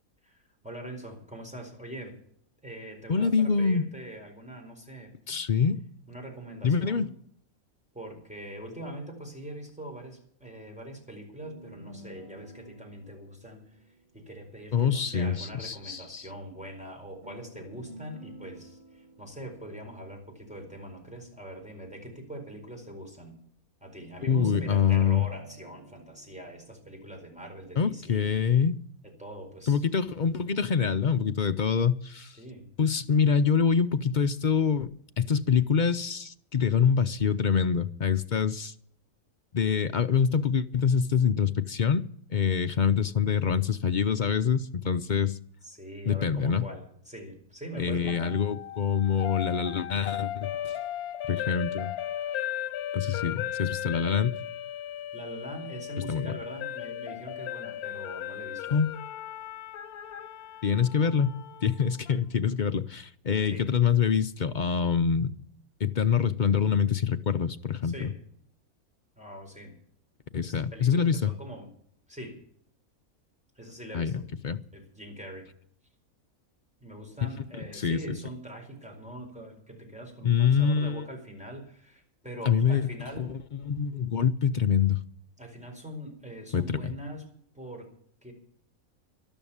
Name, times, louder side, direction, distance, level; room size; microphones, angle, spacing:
voice 1, 0.2-2.2 2.6-5.4 6.1-7.1 7.9-13.8 14.1-23.4 23.8-28.3 29.0-29.8 32.2-32.7 45.6-48.3 55.1-58.7 63.5-63.7 67.8-68.2 69.2-69.8 70.4-71.7 72.1-72.4 73.6-74.2 74.7-75.5 76.8-83.3 85.4-87.3 87.5-87.9 88.2-88.3, right 1 dB, 5° right, 4.5 m, -43 dB
voice 2, 3.1-3.8 5.3-5.8 6.6-7.1 14.7-16.3 24.2-25.2 27.8-28.7 29.7-32.4 32.8-34.9 35.2-38.7 39.5-42.0 42.3-45.4 46.1-46.6 47.8-50.7 51.3-51.9 52.9-54.3 56.1-56.3 58.7-58.9 60.6-61.4 61.6-65.3 65.8-68.1 70.3-71.3 73.9-74.6 77.7-78.0 80.2-81.1 82.5-82.9 83.2-83.4 83.7-85.0 86.5-87.0, left 6 dB, 55° left, 0.5 m, -25 dB
sound 1, 11.4-14.5 17.2-20.5 24.6-27.7 30.4-31.2, right 1 dB, 40° left, 5.7 m, -50 dB
sound 2, 48.1-62.2, left 11 dB, 90° left, 1.3 m, -36 dB
12.5 x 12.5 x 7.2 m
omnidirectional pair, 1.6 m